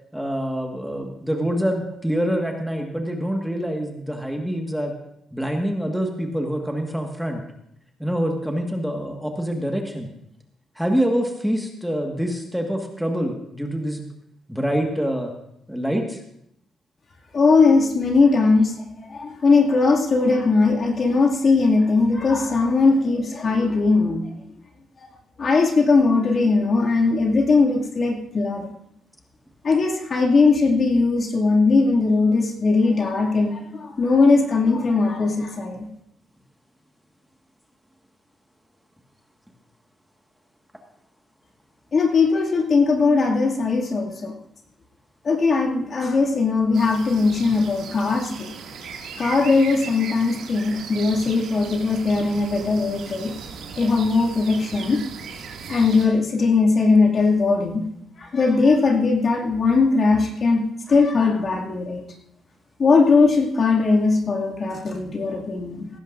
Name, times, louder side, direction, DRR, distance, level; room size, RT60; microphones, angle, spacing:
voice 1, 0.1-4.9 5.3-7.4 8.0-10.1 10.8-14.1 14.5-15.3 15.7-16.2, equal, ahead, 2 dB, 1.7 m, -25 dB
voice 2, 17.3-18.7 19.1-24.3 25.4-28.7 29.6-35.9 41.9-44.3 45.2-48.5 49.2-53.3 53.8-55.0 55.7-57.8 58.2-62.0 62.8-65.9, left 4 dB, 45° left, 0 dB, 2.4 m, -19 dB
sound 1, 46.7-56.1, right 5 dB, 75° right, 2.3 m, -37 dB
17.5 x 15.0 x 2.6 m, 0.77 s
cardioid pair, 90°, 0 cm